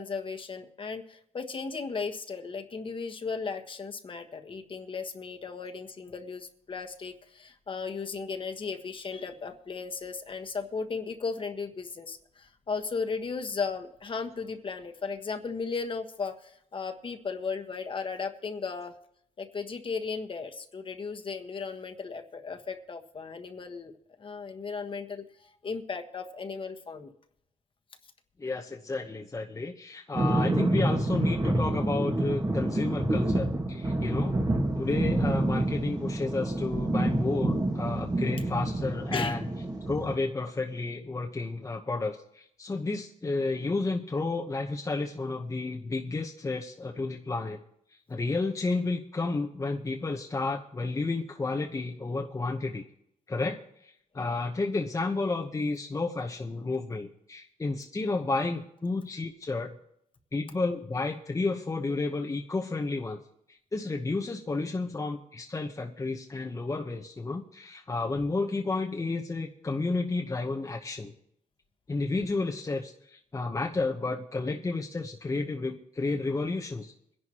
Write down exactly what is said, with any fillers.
conservation, and by changing lifestyle, like individual actions matter. Eating less meat, avoiding single use plastic, uh, using energy efficient ap- appliances, and supporting eco friendly business also reduce um, harm to the planet. For example, million of uh, uh, people worldwide are adapting uh, like vegetarian diets to reduce the environmental eff- effect of uh, animal uh, environmental impact of animal farming. Yes, exactly, exactly. Uh, I think we also need to talk about uh, consumer culture. You know, today uh, marketing pushes us to buy more, uh, upgrade faster, and throw away perfectly working uh, products. So this uh, use and throw lifestyle is one of the biggest threats uh, to the planet. Real change will come when people start valuing quality over quantity. Correct? Uh, take the example of the slow fashion movement. Instead of buying two cheap shirts, people buy three or four durable, eco-friendly ones. This reduces pollution from textile factories and lower waste. You know, uh, one more key point is a community-driven action. Individual steps uh, matter, but collective steps create, create revolutions.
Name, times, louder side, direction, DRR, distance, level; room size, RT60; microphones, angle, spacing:
voice 1, 0.0-18.9 19.4-23.9 24.2-27.1 39.1-39.4 54.2-54.4, left 5 dB, 40° left, 6 dB, 1.4 m, -36 dB
voice 2, 28.4-34.4 34.8-39.5 39.9-47.6 48.1-52.8 53.3-59.7 60.3-63.2 63.7-71.1 71.9-76.9, left 3 dB, 25° left, 0 dB, 1.0 m, -31 dB
sound 1, 30.1-40.2, right 1 dB, 25° right, 1.8 m, -28 dB
22.5 x 11.0 x 3.0 m, 0.74 s
cardioid pair, 100°, 14 cm